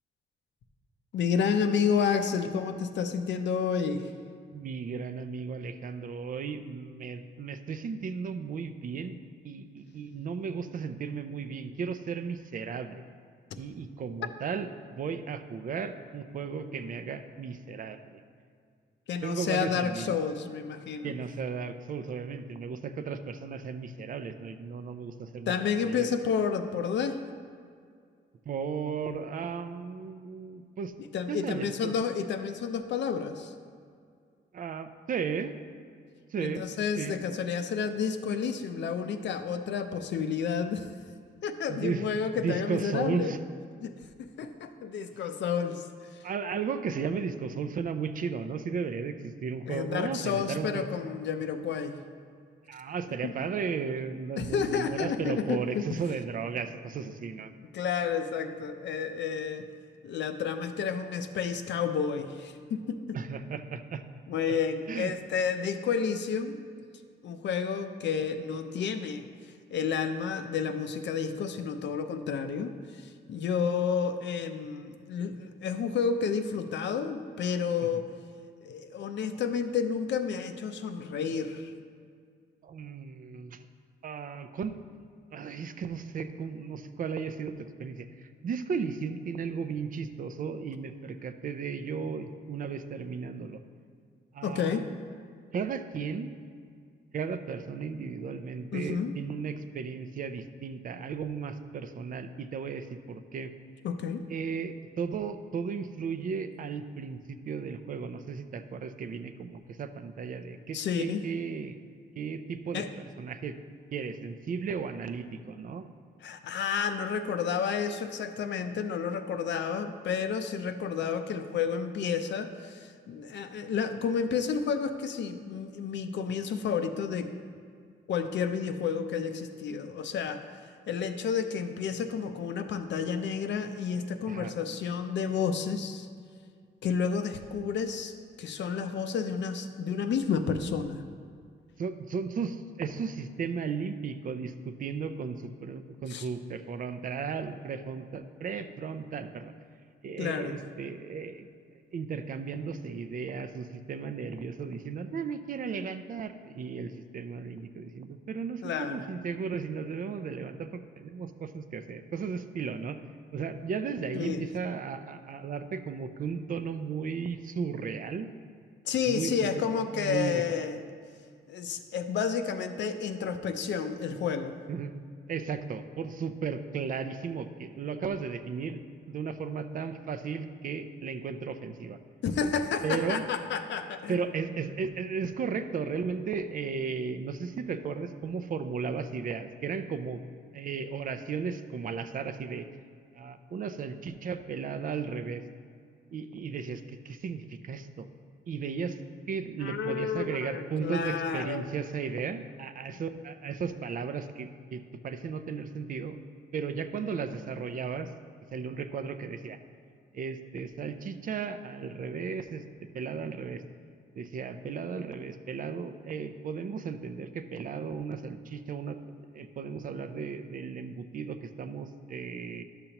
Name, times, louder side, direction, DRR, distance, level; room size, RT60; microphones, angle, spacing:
voice 1, 1.1-4.1 19.1-21.1 25.5-27.2 31.1-33.5 36.4-40.9 41.4-43.3 43.8-46.2 49.7-52.0 53.2-53.3 54.4-56.0 57.6-59.6 60.0-63.2 64.3-66.6 67.2-69.3 69.7-78.1 78.6-81.7 94.4-94.9 98.7-99.1 103.8-104.2 110.7-111.2 112.7-112.9 116.2-127.3 128.1-130.4 130.9-136.1 136.8-141.0 146.1-146.3 150.2-150.6 158.6-159.0 164.1-164.4 168.9-170.8 171.5-174.6 182.2-184.2 199.6-201.6, left 6 dB, 80° left, 8 dB, 0.6 m, -31 dB
voice 2, 4.5-9.2 9.4-13.0 13.6-18.2 19.2-20.2 21.0-26.1 28.5-30.9 31.3-31.9 34.5-35.5 36.3-36.6 37.0-37.2 41.7-42.1 42.4-43.4 45.7-45.8 46.2-50.8 52.7-57.5 63.1-64.0 64.9-65.1 77.9-78.0 82.6-83.7 84.0-84.8 85.3-93.6 94.3-94.8 95.5-96.3 97.1-103.5 104.3-111.8 112.2-112.9 113.2-113.6 113.9-115.9 134.3-134.5 141.8-149.5 150.0-163.0 163.3-168.3 169.0-169.7 169.9-170.4 174.7-175.0 175.3-178.8 179.1-182.0 182.8-183.2 184.1-190.2 190.5-192.7 193.1-195.4 196.1-198.1 198.5-199.0 199.3-206.2 206.5-208.1 208.5-209.6 210.1-212.6 212.9-213.6 214.2-222.6, right 6 dB, 50° right, 10 dB, 0.5 m, -35 dB
12.0 x 6.7 x 2.9 m, 2.2 s
wide cardioid pair, 130°, 18 cm